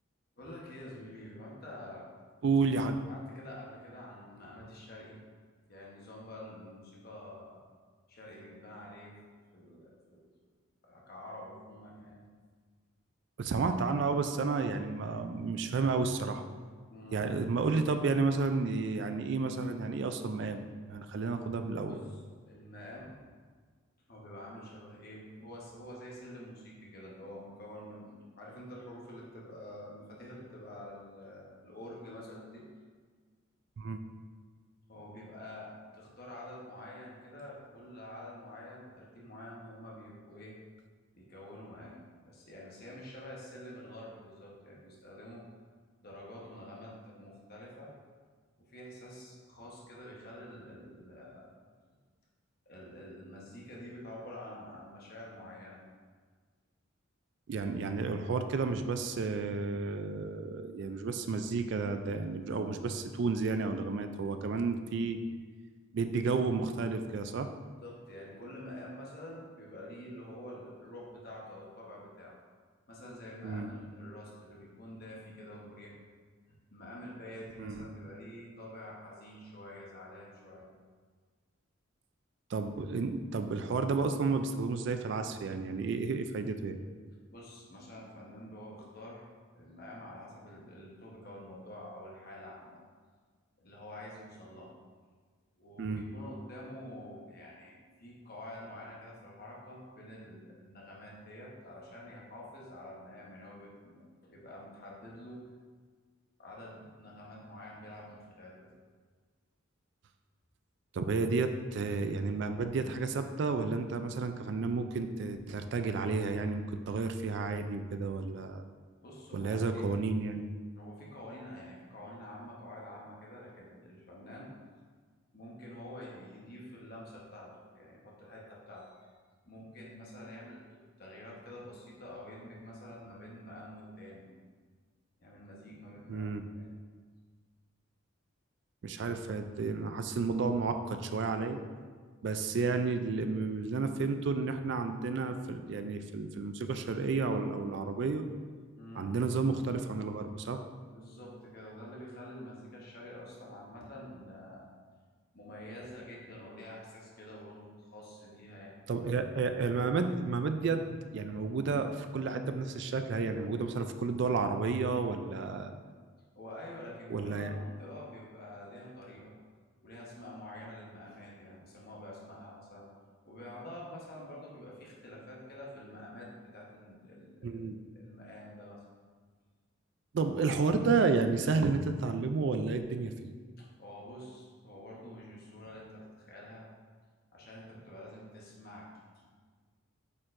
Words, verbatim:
بقول لك ايه يا زميلي؟ هو انت قول يا حبيبي. سمعت كده قبل كده عن نغمات الشرقي؟ يعني النظام بقى الموسيقى الشرقي اللي بتبان عليه في ال... في ال... كعرب عموما يعني. سمعت عنه اه بس انا يعني ما مش فاهم قوي الصراحه. امم يعني ما اقول لي طب يعني مثلا يعني ايه مثلا يعني ايه اصلا مقام؟ يعني خلينا ناخدها من الاول. بص، المقام هو بيبقى عامل شبه ايه، هو س... هو زي سلم موسيقي كده، اللي هو مكون من، عارف انت الحروف اللي بتبقى المفاتيح اللي بتبقى على ال... الاورج مثلا دي. مم. هو بيبقى بتختار عدد معين كده، كل عدد معين بترتيب معين هما بيبقوا ايه، بيكونوا مقام. بس يعني بس هي مش شبه السلم الغربي بالظبط، يعني بيستخدموا درجات ونغمات مختلفة، وفي إحساس خاص كده بيخلي ال ال ال المزيكا دي بتعبر عن عن مشاعر معينة. يعني يعني الحوار كده مش بس آه، يعني مش بس مزيكا ده ده يعني او مش بس تونز يعني او نغمات، هو كمان في بيدي جو مختلف كده، صح؟ بالظبط، يعني كل مقام مثلا بيبقى ليه اللي هو ال- الروح بتاعته أو الطبع بتاعه. مثلا زي المقام مم. ال- الراست اللي بيكون دافي كده ومريح. المقام البياتي مثلا مم. بيبقى ليه طابع حزين شوية، زعلان شوية. طب إن- طب الحوار ده بقى اصلا هم بيستخدموه ازاي في العزف؟ يعني يعني ايه ايه إيه فايدته يعني؟ بص، مثلا الفنان هو بيختار المقام على حسب ال- التوبيك او الموضوع او الحالة عامة اللي هو عايز يوصل لها، وبيكون مم. قدامه يعني في قواعد معينة كده في الحركة بين ال- النغمات ديت علشان يحافظ على المقام. يعني هو بي- بيبقى متحدد له عدد نغمات معين بيلعب من خلاله يعني. طب هي ديت آه، يعني المقامات ديت حاجة ثابتة، ولا أنت مثلا كفنان ممكن ت- ترتجل عليها؟ يعني ممكن تغير فيها عادي وكده، ولا بص، ولا هي هو زي في قوانين يعني؟ هو في قوانين، يعني في قوانين عامة، قواعد عامة كده، لكن الفنان ممكن هو يضيف اللمسة بتاعته، يعني يحط الحتة بتاعته. ممكن مثلا يعمل تغييرات كده بسيطة، أو يدمج مثلا ما بين مقام والتاني، يعمل مزيج ما بين مقام مم. والتاني. مش عارف، هت- أنا حاسس الموضوع معقد شوية عليا. بس يعني اللي اللي أنا فهمته إن إحنا عندنا في ال- يعني في ال- في الموسيقى الشرقية أو ال- أو العربية مم. عندنا نظام مختلف عن الغرب، صح؟ بالظبط كده، وده اللي بيخلي المزيكا الشرقي أصلا عامة مميزة جدا، وليها إحساس كده برضه خاص بيها يعني. طب هي- هي- المقامات المقامات ديت يعني موجودة في كل حتة بنفس الشكل؟ هي يعني موجودة مثلا في كل الدول العربية، ولا هو أيوة، لكن كل ولا منطقة بيبقى ليها طريقة وليها أسماء معينة للمقامات، يعني بيسموها بأسمائها مثلا. وبعضها مثلا برضه بيبقى فيه اختلافات كده في المقامات بتاعت ال- ال- ال- مم. المقام ده مثلا. طب الحوار ده يعني سهل ان انت تتعلمه، ولا ايه الدنيا فيه؟ هو بص، هو برضه مش بالسهولة اللي أنت تتخيلها، عشان أنت بتبقى لازم تسمع كتير،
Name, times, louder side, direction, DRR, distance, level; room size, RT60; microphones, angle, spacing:
voice 1, 0.4-2.1 3.1-5.2 5.7-7.7 8.1-9.2 9.5-10.3 10.8-12.2 16.9-17.3 21.9-23.2 24.1-32.6 34.9-40.5 41.1-45.4 46.0-47.9 48.6-51.5 52.7-55.8 67.8-72.4 72.9-75.9 76.5-80.7 87.3-89.2 89.5-92.8 93.6-94.7 95.6-105.5 106.4-108.7 119.0-119.9 120.8-124.5 125.3-129.1 129.4-134.3 135.2-136.7 148.8-149.1 150.9-154.7 155.3-158.8 166.3-169.3 169.8-172.9 173.2-178.8 183.6-186.7 187.3-188.9 189.1-189.2, left 1 dB, 45° left, -3 dB, 1.0 m, -48 dB
voice 2, 2.4-3.0 13.4-16.4 17.1-21.9 33.8-34.0 57.5-65.2 65.9-67.5 73.4-73.7 77.6-77.9 82.5-86.8 95.8-96.0 110.9-118.6 119.3-120.5 136.1-136.4 138.8-141.6 142.2-148.3 149.0-150.6 158.9-160.8 161.1-165.7 167.1-167.5 177.4-177.8 180.1-183.3, right 4 dB, 55° right, 8 dB, 0.3 m, -31 dB
8.4 x 4.4 x 2.6 m, 1.5 s
head